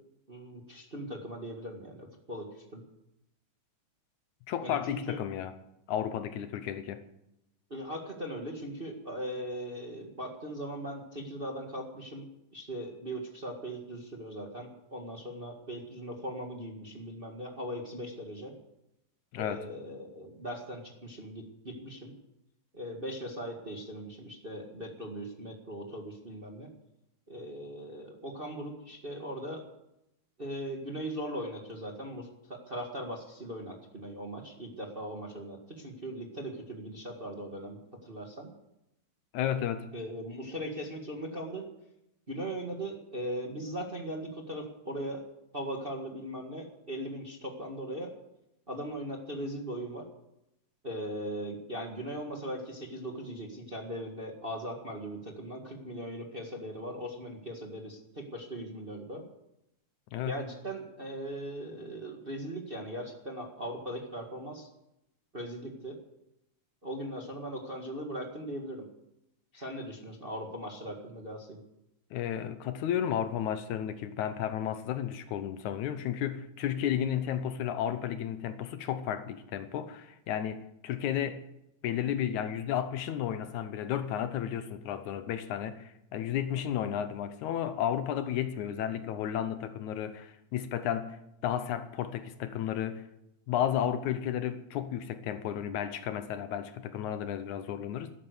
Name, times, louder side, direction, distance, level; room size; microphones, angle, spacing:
voice 1, 0.3-2.8 4.6-5.2 7.7-12.2 12.5-18.5 19.4-22.1 22.7-26.7 27.3-29.6 30.4-38.5 39.9-41.6 42.3-45.2 45.5-48.1 48.7-50.1 50.8-59.2 60.2-64.7 65.3-66.0 66.8-68.8 69.5-71.6, equal, 25° right, 1.5 m, -39 dB
voice 2, 4.5-5.5 5.9-7.0 19.3-19.6 39.3-39.9 60.1-60.4 72.1-81.4 81.8-91.2 91.4-93.1 93.5-98.1, left 10 dB, 75° left, 2.2 m, -33 dB
13.5 x 11.0 x 8.1 m
omnidirectional pair, 3.6 m